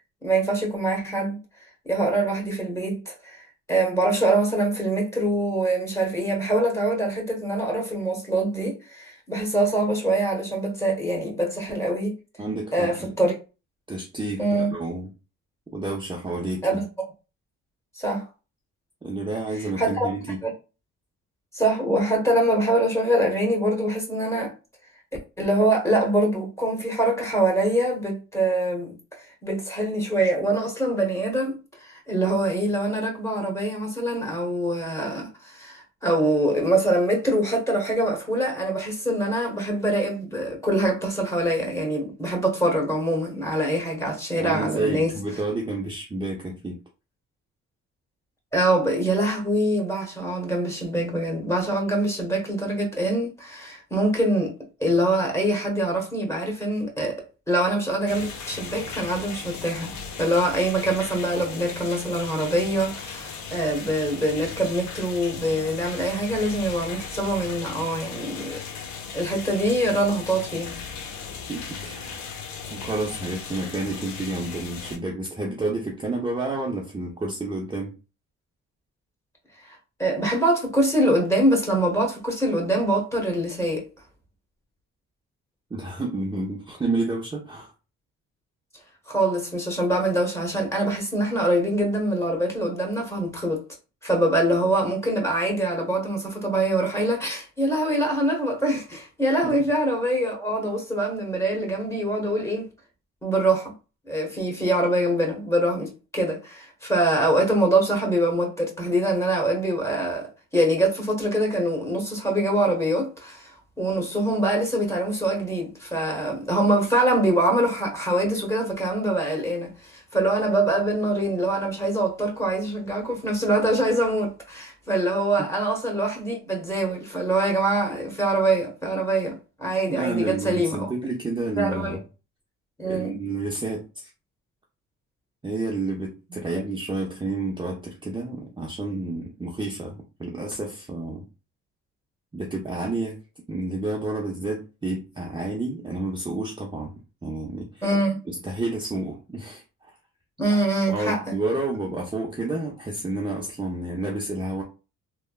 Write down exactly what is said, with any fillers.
ما ينفعش يكون معايا حد، يا هاقرا لوحدي في البيت. آآ ما باعرفش أقرا مثلًا في المترو مش عارف إيه، يعني باحاول أتعوّد على حتّة إن أنا أقرا في المواصلات دي، باحسّها صعبة شوية علشان باتس يعني باتسحل أوي عندِك حق، آآ في الطريق. تشتيت إمم. بقى و ودوشة آه حواليكِ. بالضبط، صح. القراية عايزة حتى مكان لمّا هادي. باحاول صح، وحتى لمّا باحاول أشغّل أغاني برضه باحس إن أنا اللي هو لأ برضه يكون في حركة حواليّا بت بتسحلني شوية، وأنا أصلًا بني آدم اللي هو إيه، لو أنا راكبة عربية مثلًا أو أو مثلًا مترو حتى لو حاجة مقفولة، أنا باحس إن أنا باحب أراقب كل حاجة بتحصل حواليّا، يعني باحب أتفرّج عمومًا على أي حاجة، على الشارع، عاملة على زيي، الناس. بتحبي تقعدي جنب الشباك أكيد. آه ب يا لهوي! باعشق أقعد جنب الشباك بجد، باعشق أقعد جنب الشباك لدرجة إن ممكن اللي هو أي حد يعرفني يبقى عارف إن آآ لو أنا مش قاعدة جنب الشباك فأنا قاعدة مش مرتاحة، فاللي هو أي مكان مثلًا بقى لو بنركب مثلًا عربية آآ ب بنركب مترو، بنعمل أي حاجة لازم يبقوا عاملين حسابهم إن آه يعني الحتّة دي رنا هتقعد فيها. خلاص عرفتِ مكانِك أنتِ جنب الشباك، بس تحبي تقعدي في الكنبة بقى والّا في الكرسي اللي قدّام؟ آآ باحب أقعد في الكرسي اللي قدّام، بس لمّا باقعد في الكرسي اللي قدّام باوتّر اللي سايق. بتعملي دوشة؟ خالص، مش عشان باعمل دوشة، عشان أنا باحس إن إحنا قريبين جدًا من العربيات اللي قدّامنا فهنتخبط، فبابقى اللي هو ممكن نبقى عادي على بُعد مسافة طبيعية وأروح قايلة يا لهوي لأ هنخبط يا لهوي في عربية، وأقعد أبُص بقى من المراية اللي جنبي وأقعد أقول إيه بالراحة آآ في في عربية جنبنا بالراحة مش كده، فأوقات الموضوع بصراحة بيبقى موتِّر، تحديدًا إن أنا أوقات بيبقى يعني جات في فترة كده كانوا نُص صحابي جابوا عربيات ونُصّهم بقى لسه بيتعلموا سواقة جديد، فهُم فعلًا بيبقوا عملوا ح حوادث وكده، فكمان بابقى قلقانة، فاللي هو أنا بابقى بين نارين، اللي هو أنا مش عايزة أوتّركم وعايزة أشجّعكم، وفي نفس الوقت أنا مش عايزة أموت، فاللي هو أنا أصلًا لوحدي باتزاول، فاللي هو يا جماعة في عربية، في عربية، عادي، لا عادي أنا جات اللي سليمة أهو، بيسبب لي كده في ال عربية. إمم. الريسات، هي اللي بترعبني شوية، بتخلّيني متوتر كده عشان مخيفة، للأسف بتبقى عالية. اللي بيقعد ورا بالذات بيبقى عالي، أنا ما باسوقوش طبعًا، يعني إمم. مستحيل أسوقه. إمم، إمم، باقعد حقك. ورا وبابقى فوق كده، باحس إن أنا أصلًا يعني لابس الهوا.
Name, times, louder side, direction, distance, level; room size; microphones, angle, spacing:
voice 1, 0.2-1.4 1.8-12.1 12.7-13.3 14.4-14.7 16.6-16.9 18.0-18.2 19.8-20.1 20.4-20.5 21.5-24.5 25.4-45.1 48.5-54.5 54.8-68.6 69.1-70.8 79.7-83.8 89.1-93.6 94.0-102.7 103.2-103.7 104.1-110.3 110.5-113.5 113.8-130.9 131.6-132.0 132.8-133.1 147.8-148.2 150.4-151.3, right 1 dB, 10° left, 1.2 m, -24 dB
voice 2, 12.4-13.1 13.9-15.1 15.7-16.8 19.0-20.4 44.3-46.8 71.5-72.2 72.7-77.9 85.7-87.7 99.4-99.6 129.9-132.0 132.9-134.1 135.4-141.3 142.3-143.2 143.5-146.9 147.2-147.8 148.3-149.9 150.9-154.6, right 2 dB, 15° right, 0.6 m, -30 dB
sound 1, 58.1-75.0, left 6 dB, 70° left, 0.8 m, -37 dB
3.3 x 2.2 x 2.3 m
cardioid pair, 90°, 30 cm